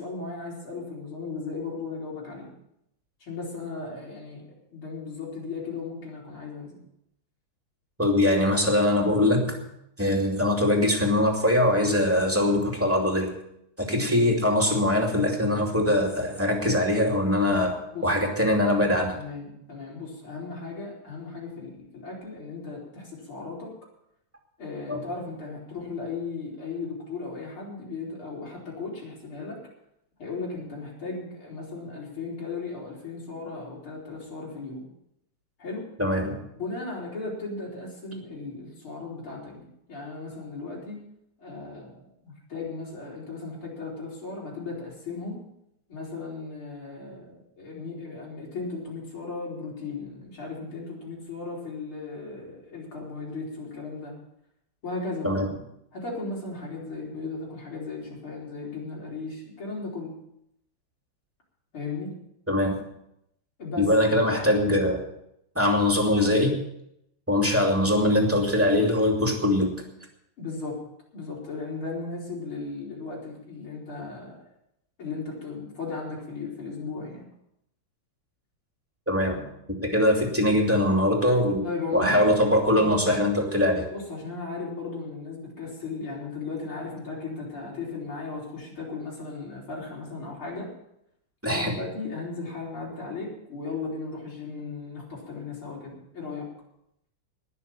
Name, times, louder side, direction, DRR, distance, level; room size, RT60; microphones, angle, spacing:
voice 1, 0.0-2.5 3.2-6.8 13.9-14.2 17.9-18.1 19.1-23.7 24.6-29.6 30.2-34.9 35.6-35.9 36.6-41.0 41.4-45.4 45.9-54.1 54.8-55.4 55.9-60.2 61.7-62.1 63.6-63.9 70.4-70.8 71.1-74.4 75.0-77.3 81.6-82.3 82.7-83.2 83.9-90.7 91.4-96.5, left 3 dB, 85° left, -4 dB, 5.3 m, -36 dB
voice 2, 8.0-9.7 10.0-13.3 13.8-19.2 24.9-25.0 36.0-36.4 55.2-55.5 62.5-62.7 63.8-65.0 65.5-66.6 67.3-69.7 79.1-81.6 81.9-83.9 91.4-91.7, left 1 dB, 5° right, 0 dB, 2.6 m, -22 dB
19.5 x 6.8 x 7.1 m, 0.79 s
omnidirectional pair, 2.3 m